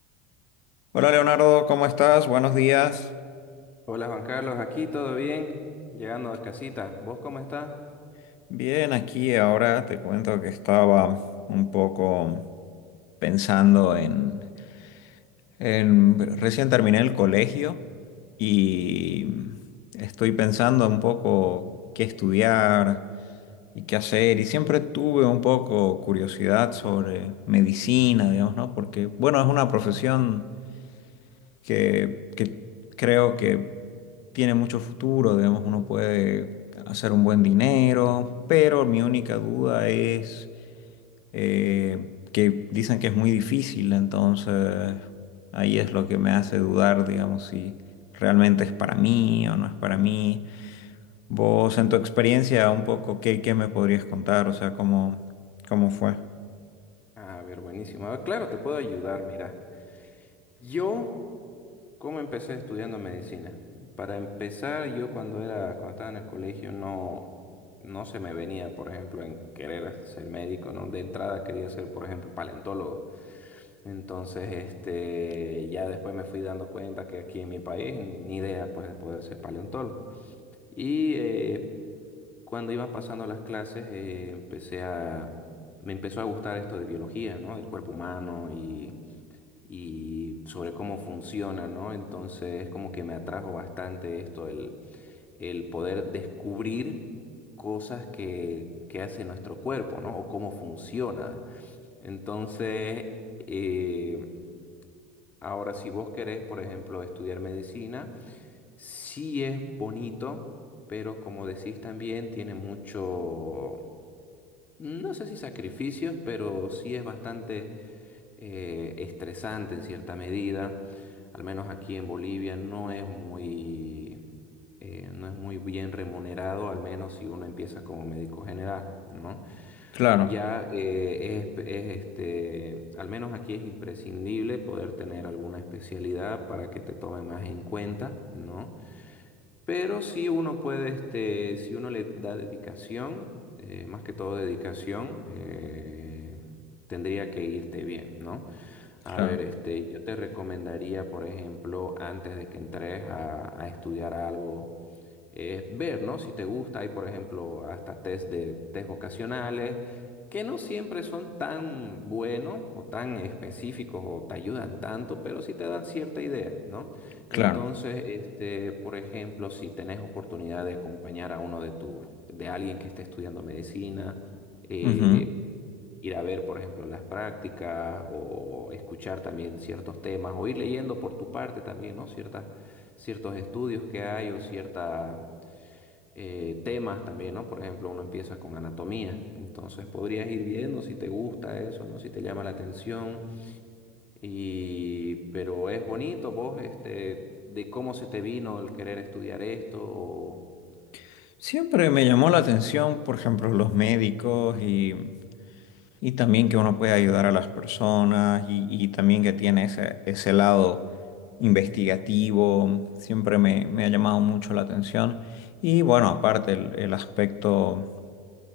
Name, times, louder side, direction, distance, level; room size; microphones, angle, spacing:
voice 1, 0.9-3.1 8.5-12.5 13.2-14.4 15.6-17.8 18.4-19.6 19.9-21.7 22.0-23.1 23.7-30.5 31.7-32.6 33.0-33.7 34.3-40.4 41.3-45.1 45.5-47.8 48.1-50.9 51.3-55.2 55.7-56.2 129.9-130.3 149.1-149.4 167.3-167.6 174.8-175.3 200.9-201.0 201.4-205.1 206.0-210.9 211.4-217.9, left 14 dB, 60° left, 0.9 m, -23 dB
voice 2, 3.9-7.8 57.2-59.6 59.9-60.1 60.6-61.1 62.0-63.6 64.0-67.3 67.8-80.3 80.8-81.7 82.5-85.3 85.8-88.9 89.7-97.0 97.6-103.1 103.5-104.3 105.4-108.5 108.8-110.4 110.9-113.8 114.8-117.7 118.4-124.2 124.8-139.2 139.7-143.3 143.6-146.4 146.9-154.7 155.3-160.0 160.3-174.2 174.7-175.3 176.0-185.3 185.6-185.8 186.2-193.6 194.2-200.4, left 4 dB, 25° left, 2.6 m, -34 dB
25.5 x 23.0 x 6.5 m
supercardioid pair, 120°, 6 cm